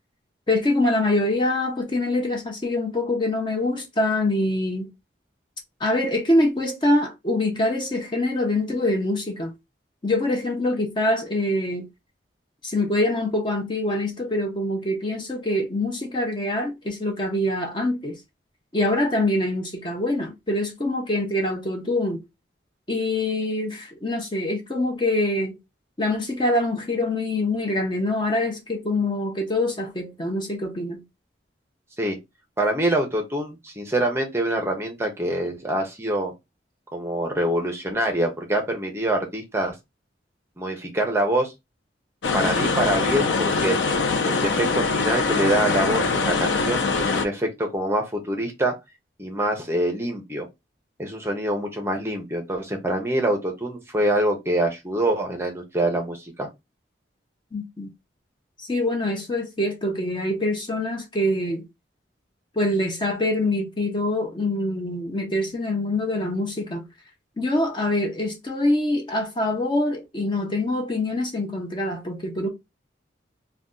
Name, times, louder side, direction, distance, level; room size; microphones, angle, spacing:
voice 1, 0.5-4.9 5.8-9.5 10.0-11.9 12.6-18.2 18.7-22.2 22.9-25.6 26.0-31.0 57.5-57.9 58.6-61.7 62.6-66.9 67.4-72.5, left 1 dB, 25° left, 0.6 m, -24 dB
voice 2, 32.6-36.3 36.9-39.7 40.6-41.5 42.3-43.8 44.2-48.7 49.2-50.5 51.0-56.5, right 1 dB, 15° right, 0.6 m, -25 dB
sound 1, 42.2-47.3, left 4 dB, 85° left, 0.5 m, -23 dB
2.6 x 2.2 x 3.6 m
head